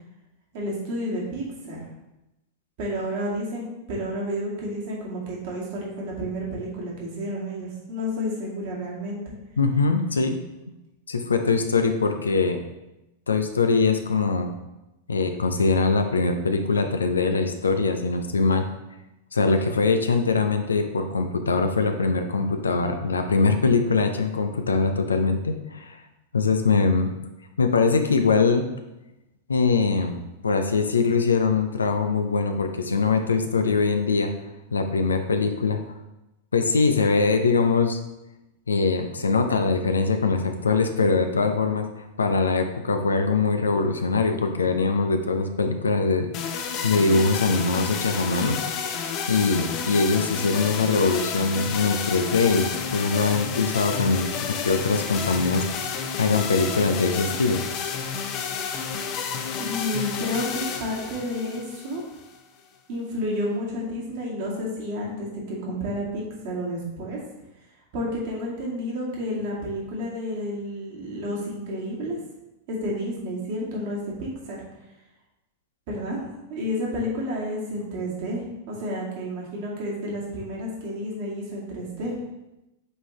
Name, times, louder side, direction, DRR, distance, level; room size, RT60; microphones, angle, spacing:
voice 1, 0.5-1.8 2.8-9.3 59.6-62.0 62.9-67.2 67.9-72.2 72.7-74.6 75.9-82.2, equal, 55° right, -3 dB, 2.2 m, -30 dB
voice 2, 9.6-10.4 11.1-12.6 13.3-14.5 15.1-18.7 19.3-26.0 26.3-27.1 27.6-28.6 29.5-34.3 34.7-35.8 36.5-38.0 38.7-41.9 42.2-48.6 49.3-55.6 56.2-57.6, left 4 dB, 85° left, 6 dB, 0.6 m, -22 dB
sound 1, 46.3-62.4, left 6 dB, 45° left, 0.8 m, -31 dB
8.0 x 3.8 x 3.2 m, 0.95 s
figure-of-eight pair, 95°, 0 cm